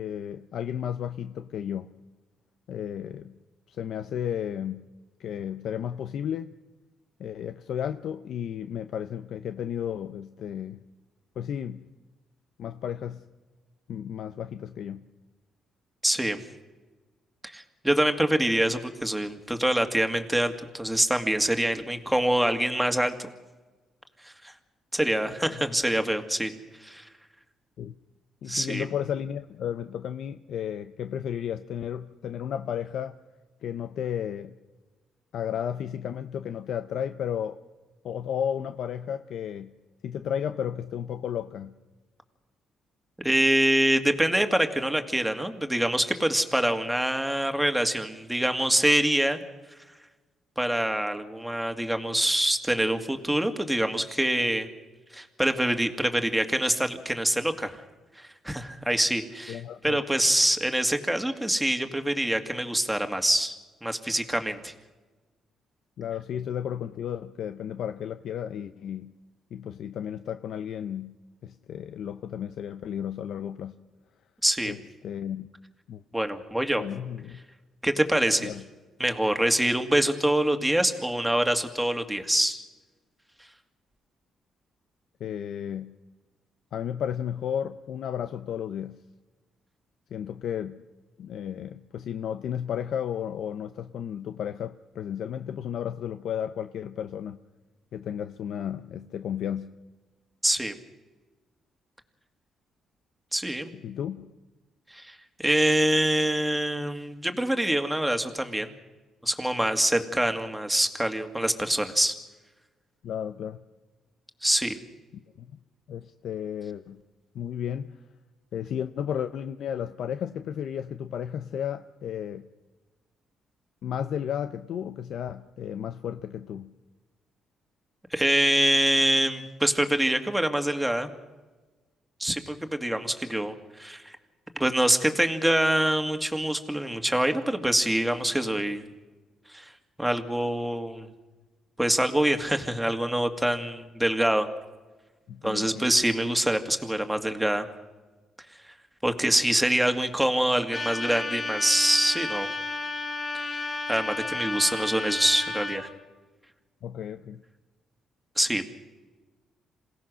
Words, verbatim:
eh, alguien más bajito que yo. Eh, se me hace que sería más posible, eh, ya que estoy alto, y me parece que, que he tenido, este, pues sí, más parejas más bajitas que yo. Sí, yo también preferiría eso porque soy pues, relativamente alto, entonces también sería muy incómodo alguien más alto. Sería, sería feo, sí. Sí. Y siguiendo por esa Sí. línea, a ver, me toca a mí, eh, ¿qué preferirías? ¿Tener, tener una pareja que no te agrada físicamente o que no te atrae, pero, o, o una pareja que sí te traiga, pero que esté un poco loca? Eh, depende de para qué uno la quiera, ¿no? Pues digamos que pues para una relación, digamos, seria, para algo más, digamos, tener un futuro, pues digamos que preferi- preferiría que no está, que no esté loca. Ahí sí. Pero pues en ese caso, pues sí, yo preferiría que me gustara más, más físicamente. Claro, sí, estoy de acuerdo contigo, que depende para qué la quiera, y, y, y, pues sí, también estar con alguien este, loco también sería peligroso a largo plazo. Sí. Este, Bueno, voy yo. bueno, ¿Qué te dale. parece? ¿Mejor recibir un beso todos los días o un abrazo todos los días? Eh, a mí me parece mejor un abrazo todos los días. Siento que, eh, pues si no tienes pareja o, o no estás con tu pareja presencialmente, pues un abrazo te lo puede dar cualquier persona que tengas una, este, confianza. Sí, ¿Y sí. tú? Eh, yo preferiría un abrazo también. Es como más cercano, más cálido con las personas. Claro, claro. Sí, Este, muy bien. Eh, siguiendo por la línea de las parejas, ¿qué preferirías que tu pareja sea eh, más delgada que tú o que sea eh, más fuerte que tú? Eh, pues preferiría que fuera más delgada. Sí, porque pues digamos que yo, pues no es que tenga mucho músculo ni mucha vaina, pero pues sí, digamos que soy algo, pues algo bien, algo no tan delgado. Entonces, pues sí, me gustaría pues que fuera más delgada, porque sí sería algo incómodo, alguien más grande y más, sí, no. Además de que mis gustos no son esos, en realidad. Ok, ok. Sí.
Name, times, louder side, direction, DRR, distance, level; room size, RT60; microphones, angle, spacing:
voice 1, 0.0-1.9 2.7-3.3 3.7-4.8 5.2-6.5 7.2-10.8 11.4-11.8 12.6-13.2 13.9-15.0 25.4-25.6 27.8-27.9 28.4-33.2 33.6-34.5 35.3-37.6 38.0-39.7 40.0-41.7 59.5-60.0 66.0-69.1 69.5-71.1 71.4-73.7 74.7-74.8 75.0-75.5 75.9-76.0 76.8-77.4 78.4-78.6 85.2-85.9 86.7-89.0 90.1-90.8 91.2-97.4 97.9-99.7 103.8-104.3 113.0-113.6 115.4-115.5 115.9-117.0 117.3-118.0 118.5-122.5 123.8-126.7 145.3-145.9 156.8-157.4, left 9 dB, 70° left, 10 dB, 0.7 m, -33 dB
voice 2, 16.0-16.4 17.4-23.3 24.9-26.5 26.8-27.1 28.5-28.9 43.2-49.4 50.6-54.7 55.1-57.8 58.2-63.5 63.8-64.7 74.4-74.7 76.1-76.8 77.8-78.5 79.0-82.6 100.4-100.7 103.3-103.7 104.9-105.1 105.4-108.7 109.2-112.2 114.4-114.8 128.1-131.1 132.2-134.2 134.6-138.9 139.5-139.7 140.0-141.1 141.8-144.5 145.4-147.6 148.7-148.8 149.0-152.5 153.3-155.9 158.4-158.6, right 1 dB, 5° right, 6 dB, 2.1 m, -25 dB
Trumpet, 150.7-155.8, left 3 dB, 30° left, 5.5 m, -32 dB
27.0 x 17.0 x 6.3 m, 1.2 s
cardioid pair, 90°, 0 cm